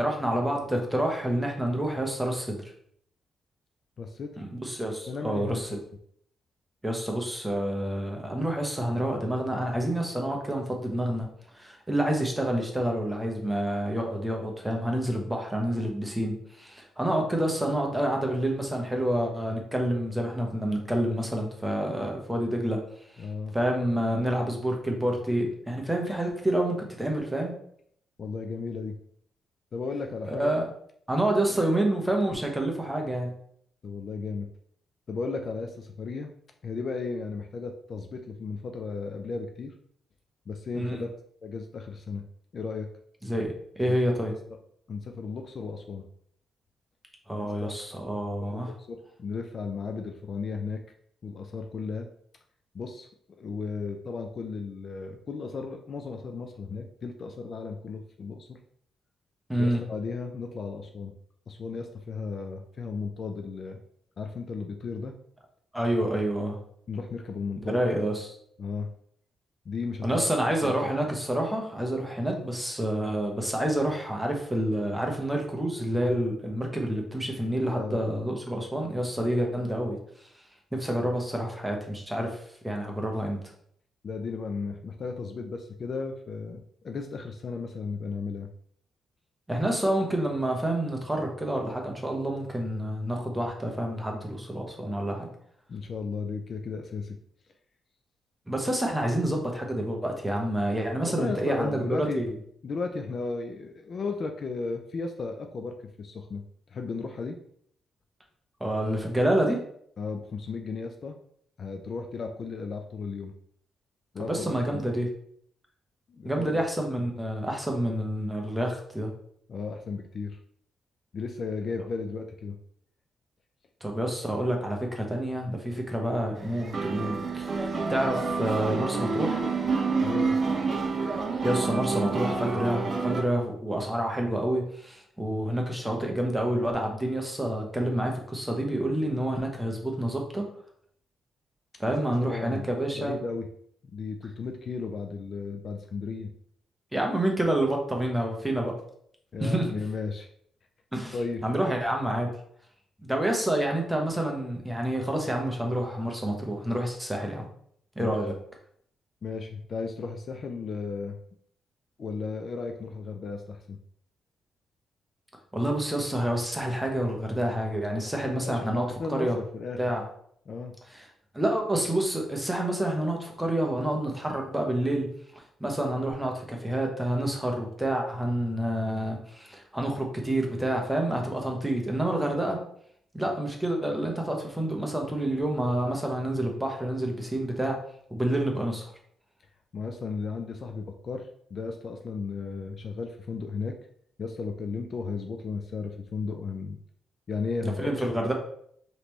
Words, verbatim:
رحنا على بعض اقتراح ان احنا نروح يا اسطى راس سدر. راس سدر؟ بص يا اسطى، هنعمل اه راس ايه؟ سدر يا اسطى. بص آه، هنروح يا اسطى، هنروق دماغنا. انا عايزين يا اسطى نقعد كده نفضي دماغنا. اللي عايز يشتغل يشتغل، واللي عايز ما يقعد يقعد، فاهم؟ هننزل البحر، هننزل البسين، هنقعد كده اصلا، نقعد قعده بالليل مثلا حلوه، آه، نتكلم زي ما احنا كنا بنتكلم مثلا في في وادي دجله، اه فاهم؟ آه، نلعب سبورك البارتي، يعني فاهم؟ في حاجات كتير قوي ممكن تتعمل، فاهم؟ والله جميلة دي. طب اقول لك على حاجة. آه، هنقعد يا اسطى يومين وفاهم، ومش هيكلفوا حاجه يعني. طب والله جامد. طب اقول لك على قصة سفرية، هي دي بقى ايه يعني، محتاجة تظبيط من فترة قبلها بكتير، بس ايه نخليها امم في اجازة اخر السنة. ايه رأيك؟ زي ايه هي هنسافر يا طيب؟ اسطى، هنسافر الاقصر واسوان. يا اه يا اسطى اسطى نروح اه. الاقصر، نلف على المعابد الفرعونية هناك والاثار كلها. بص، وطبعا كل ال... كل اثار، معظم اثار مصر هناك، تلت اثار العالم كله في الاقصر. ويا اسطى امم بعديها نطلع على اسوان. اسوان يا اسطى فيها فيها المنطاد اللي عارف انت اللي بيطير ده. ايوه ايوه. نروح نركب ده المنطاد. رايق يا اسطى. اه، دي مش انا هتكلف اصلا عايز اروح حاجة. هناك الصراحه، عايز اروح هناك، بس آه، بس عايز اروح، عارف ال... عارف النايل كروز، اللي هي المركب اللي بتمشي في النيل لحد اه الاقصر واسوان. يا اسطى دي جامده قوي، نفسي اجربها الصراحه في حياتي، مش عارف يعني هجربها امتى. لا، دي نبقى محتاجة تظبيط بس كده، في اجازة اخر السنة مثلا نبقى نعملها. احنا لسه ممكن لما فاهم نتخرج كده ولا حاجه ان شاء الله، ممكن ناخد واحده فاهم لحد الاقصر واسوان ولا حاجه. ان شاء الله، دي كده كده اساسي. بس لسه احنا عايزين نظبط حاجه دلوقتي يا عم، يعني مثلا والله يا انت ايه عندك اسطى دلوقتي؟ دلوقتي دلوقتي احنا، انا قلت لك آه، في يا اسطى اكوا بارك في السخنة، تحب نروحها دي؟ آه، اللي في الجلاله دي. ب خمسمية جنيه يا اسطى، هتروح تلعب كل الالعاب طول اليوم، طب بس واكوا ما بارك جامده هناك. دي، جامده دي احسن من احسن من اليخت ده. اه احسن بكتير، دي لسه جايه في بالي دلوقتي كده. طب يس اقول لك على فكره تانية، ده في فكره بقى موت موت. تعرف آه، مرسى مطروح؟ ايه يا اسطى؟ يس مرسى مطروح فجرة فجرة، واسعارها حلوه قوي، وهناك الشواطئ جامده قوي. الواد عابدين يس اتكلم معايا في القصه دي، بيقول لي ان هو هناك هيظبطنا ظابطه، بس فاهم؟ يا هنروح اسطى هناك يا بعيد باشا. قوي، دي تلتمية كيلو بعد ال... بعد اسكندريه. يا عم مين كده اللي بطه منا فينا بقى؟ يا عم ماشي. طيب. هنروح يا عم عادي. طب يس يعني انت مثلا، يعني خلاص يا عم مش هنروح مرسى مطروح، نروح الساحل يا عم، ايه ماشي رايك؟ ماشي، انت عايز تروح الساحل آه، ولا ايه رايك نروح الغردقه يا اسطى احسن؟ والله بص يا اسطى، هو الساحل حاجه والغردقه حاجه. يعني الساحل مثلا احنا ماشي، نقعد في خلينا القريه نصيف في الاخر. بتاع. اه لا اصل بص، الساحل مثلا احنا نقعد في قريه وهنقعد نتحرك بقى بالليل، مثلا هنروح نقعد في كافيهات، هنسهر وبتاع، هن هنخرج كتير بتاع، فاهم؟ هتبقى تنطيط. انما الغردقه لا مش كده، اللي انت هتقعد في الفندق مثلا طول اليوم، آه، مثلا هننزل البحر، ننزل البسين بتاع، وبالليل نبقى نسهر. ما اصلا اللي عندي صاحبي بكار ده يا اسطى اصلا آه، شغال في فندق هناك. يا اسطى لو كلمته هيظبط لنا السعر في الفندق وهن... يعني ايه ده فين؟ في هتبقى. الغردقه؟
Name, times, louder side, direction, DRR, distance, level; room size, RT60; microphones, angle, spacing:
voice 1, 0.0-2.6 4.4-5.8 6.8-11.3 11.5-22.8 23.1-23.3 23.5-27.5 30.3-30.6 31.1-33.3 40.7-41.0 43.2-44.3 47.3-48.7 59.5-59.8 65.7-66.6 67.7-68.4 70.0-80.0 80.7-83.4 89.5-95.3 98.5-102.3 108.6-109.6 114.2-115.1 116.2-119.1 123.8-129.4 131.4-140.4 141.8-143.1 146.9-148.7 149.4-149.7 150.9-151.2 151.4-152.3 153.0-157.4 158.0-158.3 165.5-168.8 169.1-169.4 169.8-170.0 170.9-171.1 171.3-175.1 175.3-182.6 183.1-187.8 188.1-188.9 197.6-198.3, right 1 dB, 5° right, 1 dB, 0.8 m, -28 dB
voice 2, 4.0-4.5 5.1-5.8 23.2-23.6 28.2-29.0 29.7-30.6 31.3-31.6 33.8-34.5 35.1-36.3 36.6-39.7 40.5-41.1 41.4-42.2 42.5-42.9 43.9-44.0 44.9-46.1 47.4-47.7 48.3-50.8 51.2-52.1 52.7-53.1 53.4-58.6 59.6-61.1 61.5-63.8 64.2-65.1 66.9-67.8 68.6-68.9 69.7-70.2 70.6-70.7 77.7-78.0 84.0-88.5 95.7-97.2 101.0-102.2 102.6-106.4 106.7-107.4 110.0-111.2 111.6-113.3 114.1-114.8 116.1-116.6 119.5-120.4 121.1-122.6 130.0-130.3 142.2-143.5 143.9-146.3 149.3-150.3 151.1-151.4 158.0-158.1 159.2-161.2 162.0-163.8 168.4-169.8 170.5-170.7 189.7-193.8 194.2-196.8 197.3-197.9, left 4 dB, 40° left, 4 dB, 0.4 m, -35 dB
sound 1, 126.4-133.2, right 4 dB, 35° right, 0.5 m, -28 dB
5.1 x 3.1 x 3.1 m, 0.66 s
cardioid pair, 150°, 0 cm